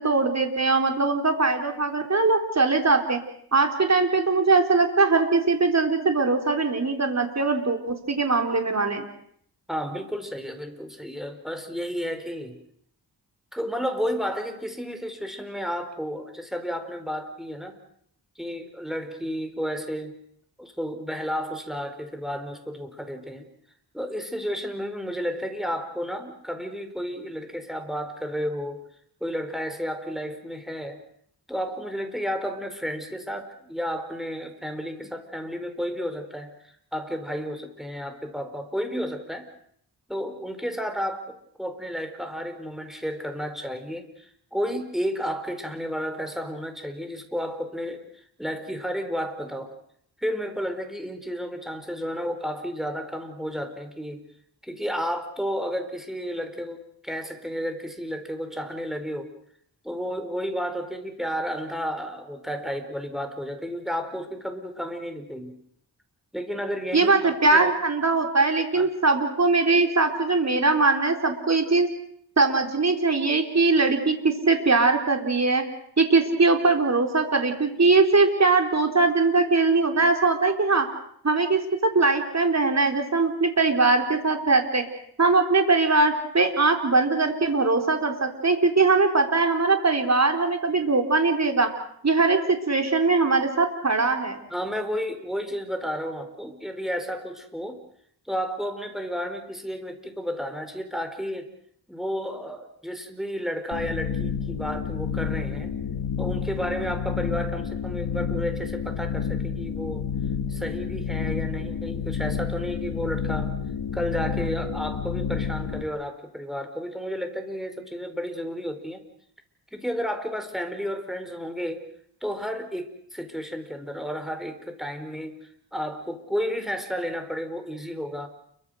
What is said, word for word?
तोड़ देते हैं और मतलब उनका फायदा उठा करके ना लोग चले जाते हैं। आज के टाइम पे तो मुझे ऐसा लगता है हर किसी पे जल्दी से भरोसा भी नहीं करना चाहिए, अगर दोस्ती के मामले में माने। हाँ बिल्कुल सही है, बिल्कुल सही है। बस यही है कि तो मतलब वही बात है कि किसी भी सिचुएशन में आप हो, जैसे अभी आपने बात की है ना कि लड़की को ऐसे उसको बहला फुसला के फिर बाद में उसको धोखा देते हैं। तो इस सिचुएशन में भी मुझे लगता है कि आपको ना कभी भी कोई लड़के से आप बात कर रहे हो, कोई लड़का ऐसे आपकी लाइफ में है, तो आपको मुझे लगता है या तो अपने फ्रेंड्स के साथ या अपने फैमिली के साथ, फैमिली में कोई भी हो सकता है, आपके भाई हो सकते हैं, आपके पापा, कोई भी हो सकता है, तो उनके साथ आपको अपने लाइफ का हर एक मोमेंट शेयर करना चाहिए। कोई एक आपके चाहने वाला तो ऐसा होना चाहिए जिसको आप अपने लाइफ की हर एक बात बताओ। फिर मेरे को लगता है कि इन चीज़ों के चांसेस जो है ना वो काफ़ी ज़्यादा कम हो जाते हैं कि क्योंकि आप तो अगर किसी लड़के को कह सकते हैं कि अगर किसी लड़के को चाहने लगे हो तो वो वही बात होती है कि प्यार अंधा होता है टाइप वाली बात हो जाती है, क्योंकि आपको उसकी कभी कोई कमी नहीं दिखेगी। लेकिन अगर ये यही बात है, आपको प्यार अंधा होता है, लेकिन सबको मेरे हिसाब से जो मेरा मानना है, सबको ये चीज समझनी चाहिए कि लड़की किससे प्यार कर रही है, ये किसके ऊपर भरोसा कर रही है। क्योंकि ये सिर्फ प्यार दो चार दिन का खेल नहीं होता, ऐसा होता है कि हाँ हमें किसके साथ लाइफ टाइम रहना है। जैसे हम अपने परिवार के साथ रहते हैं, हम अपने परिवार पे आंख बंद करके भरोसा कर सकते हैं, क्योंकि हमें पता है हमारा परिवार हमें कभी धोखा नहीं देगा, ये हर एक सिचुएशन में हमारे साथ खड़ा है। हाँ मैं वही वही चीज बता रहा हूँ आपको, यदि ऐसा कुछ हो तो आपको अपने परिवार में किसी एक व्यक्ति को बताना चाहिए, ताकि वो जिस भी लड़का या लड़की की बात वो कर रहे हैं तो उनके बारे में आपका परिवार कम से कम एक बार पूरे अच्छे से पता कर सके कि वो सही भी है या नहीं, कहीं कुछ ऐसा तो नहीं कि वो लड़का कल जाके आपको भी परेशान करे और आपके परिवार को भी। तो मुझे लगता है कि ये सब चीज़ें बड़ी ज़रूरी होती हैं, क्योंकि अगर आपके पास फैमिली और फ्रेंड्स होंगे तो हर एक सिचुएशन के अंदर और हर एक टाइम में आपको कोई भी फैसला लेना पड़े वो इजी होगा।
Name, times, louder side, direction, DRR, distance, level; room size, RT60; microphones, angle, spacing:
voice 1, 0.0-3.2 3.5-9.1 66.9-71.9 72.4-75.6 76.0-80.9 81.2-84.8 85.2-91.7 92.0-94.4, right 3 dB, 35° right, 5 dB, 4.2 m, -21 dB
voice 2, 9.7-12.6 13.5-17.8 18.4-20.2 20.6-23.5 23.9-28.8 29.2-31.0 31.5-39.5 40.1-48.0 48.4-49.7 50.2-54.2 54.6-59.3 59.8-65.6 66.3-67.7 68.8-68.9 94.5-97.8 98.3-101.5 101.9-105.7 106.2-110.1 110.5-113.5 113.9-119.0 119.7-121.8 122.2-125.3 125.7-128.3, equal, ahead, 7 dB, 4.5 m, -32 dB
sound 1, 103.7-115.8, left 7 dB, 90° left, 2.7 m, -30 dB
29.5 x 24.0 x 6.6 m, 0.67 s
wide cardioid pair, 85°, 43 cm